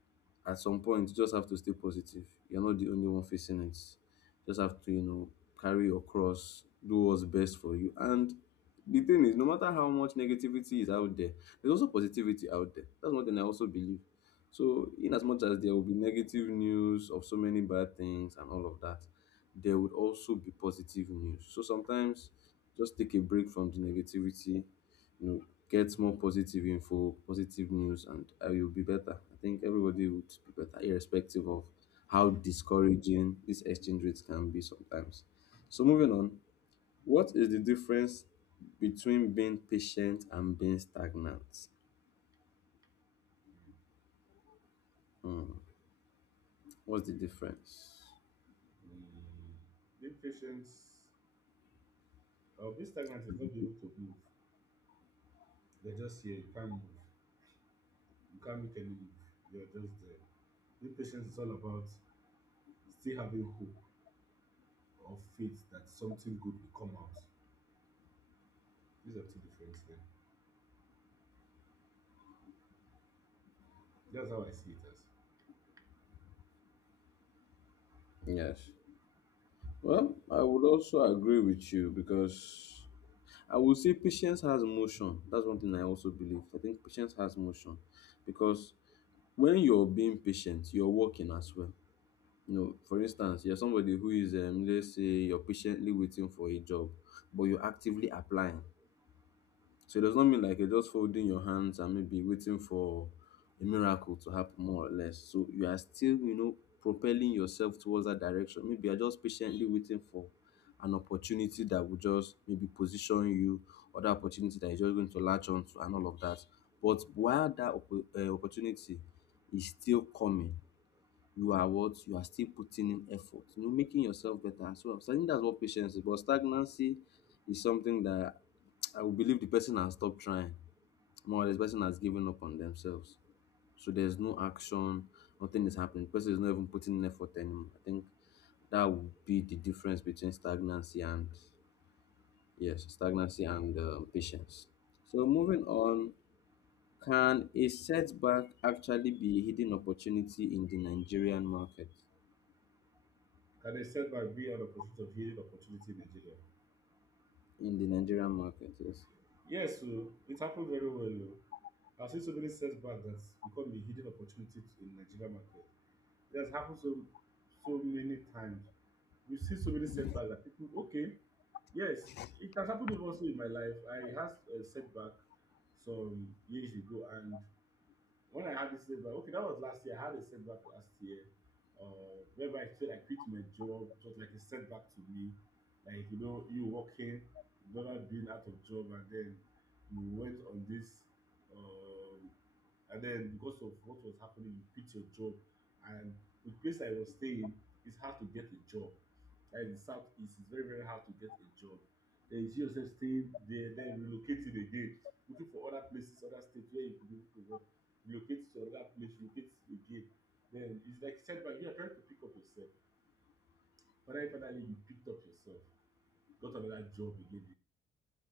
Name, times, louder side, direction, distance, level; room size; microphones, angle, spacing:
voice 1, 0.5-2.2 2.5-3.9 4.5-5.3 5.6-8.4 8.9-14.0 14.5-19.0 19.6-22.3 22.8-24.6 25.2-25.5 25.7-30.2 30.6-31.6 32.1-35.2 35.7-36.4 37.0-38.2 38.6-41.7 45.2-45.6 46.7-48.1 53.3-53.5 78.3-78.7 79.8-82.8 83.3-88.7 89.4-91.7 92.5-98.6 99.9-103.1 103.6-106.6 106.8-110.3 110.8-116.4 116.8-119.0 119.5-120.5 121.4-127.0 127.5-128.3 128.8-130.5 131.2-133.1 133.8-135.1 135.4-138.0 138.7-141.3 142.6-144.6 145.1-146.1 147.0-151.9 157.6-159.0 169.9-170.1 203.9-204.0, left 12 dB, 60° left, 0.4 m, -33 dB
voice 2, 48.8-49.5 50.0-50.7 52.6-54.1 55.8-56.9 58.3-59.1 59.5-60.2 60.8-61.9 63.0-63.7 65.0-67.1 69.0-69.3 69.6-70.0 74.1-74.9 153.6-156.4 159.5-161.4 162.0-165.4 166.3-167.1 167.7-168.7 169.3-171.1 171.7-172.1 172.4-175.1 175.9-177.4 178.3-181.2 181.8-185.3 185.9-187.2 187.7-189.4 189.9-190.9 191.5-192.3 192.9-195.4 195.8-196.1 196.4-197.5 197.9-198.9 199.5-201.8 202.3-204.9 205.3-207.6 208.1-210.0 210.5-212.0 212.2-212.7 214.1-214.8 215.1-215.2 215.5-215.6 216.4-217.5, right 2 dB, 15° right, 1.9 m, -44 dB
12.0 x 4.4 x 6.9 m
cardioid pair, 90°, 20 cm